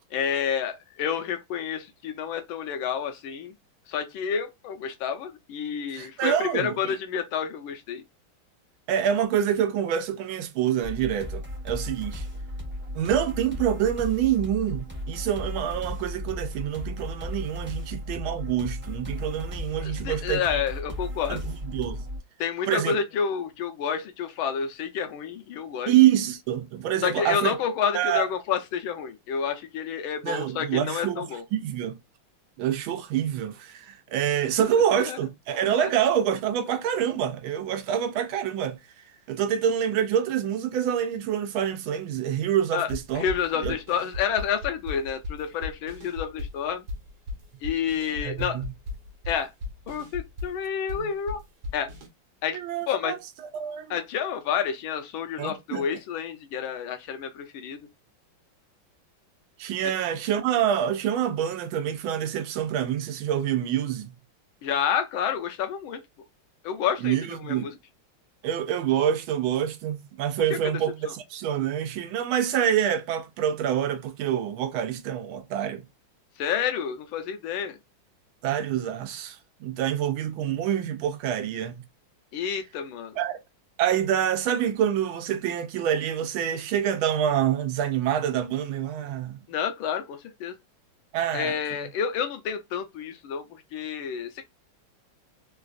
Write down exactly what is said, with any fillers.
É, eu reconheço que não é tão legal assim, só que eu, eu gostava e foi a primeira Não, banda de metal que eu gostei. é, é uma coisa que eu converso com minha esposa, né, direto. É o seguinte, não tem problema nenhum. Isso é uma, é uma coisa que eu defendo. Não tem problema nenhum a gente ter mau gosto. Não tem problema nenhum a gente gostar É, eu concordo. de Beatles. Tem Por muita coisa exemplo, que eu, que eu gosto e que eu falo. Eu sei que é ruim e eu gosto. isso. Por Só que exemplo, a eu não Fre- concordo que o a- Dragon Force seja ruim. Eu acho que ele é bom, Não, só que eu não é acho tão bom. horrível. Eu acho horrível. É, só que eu gosto. Era legal, eu gostava pra caramba. Eu gostava pra caramba. Eu tô tentando lembrar de outras músicas além de Through the Fire and Flames, Heroes of Ah, the Storm. Heroes of the Eu- Storm. Era essas duas, né? Through the Fire and Flames, Heroes of the Storm. E. Não, é. For victory we roll. É. Aí, pô, mas ah, tinha várias. Tinha Soldiers of the Wasteland, que era, acho que era a minha preferida. Tinha, tinha, uma, tinha uma banda também que foi uma decepção pra mim, não sei se você já ouviu Muse. Já, claro, eu gostava muito, pô. Eu gosto ainda de ouvir Muse, músicas. eu, eu gosto, eu gosto, mas Por foi, que foi foi um pouco decepção? decepcionante. Não, mas isso aí é papo pra outra hora, porque o vocalista é um otário. Sério? Não fazia ideia. Otáriozaço. Tá envolvido com um monte de porcaria. Eita, mano. Aí dá, sabe quando você tem aquilo ali, você chega a dar uma desanimada da banda e ah, Não, claro, com certeza. ah, que- É, eu, eu não tenho tanto isso, não, porque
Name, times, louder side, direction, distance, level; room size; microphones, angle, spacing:
voice 1, 0.1-3.5 3.9-8.0 19.8-21.4 22.4-25.9 27.0-31.4 34.4-35.2 35.8-35.9 42.7-42.9 43.1-46.8 47.6-48.6 49.3-49.5 49.9-51.4 51.7-51.9 52.4-52.6 52.9-53.2 53.9-57.9 59.8-59.9 64.6-66.0 66.6-67.7 70.5-70.6 71.1-71.2 76.4-77.8 82.3-83.2 89.5-90.5 91.3-94.4, left 7 dB, 80° left, 1.4 m, -29 dB
voice 2, 5.9-6.9 8.9-12.2 12.9-20.6 21.3-22.0 22.7-23.0 25.9-27.5 27.9-28.3 30.2-31.2 31.5-32.0 32.6-38.8 39.3-43.3 43.6-43.7 48.2-48.7 52.5-53.2 53.5-54.0 55.4-55.8 59.6-64.1 67.0-67.7 68.4-75.8 78.4-81.8 83.2-83.4 83.8-89.4 91.1-91.5, right 10 dB, 80° right, 1.4 m, -26 dB
sound 1, 10.8-22.2, left 1 dB, 10° right, 0.7 m, -35 dB
sound 2, 42.9-52.1, left 3 dB, 60° right, 1.4 m, -36 dB
3.9 x 2.4 x 2.4 m
omnidirectional pair, 2.3 m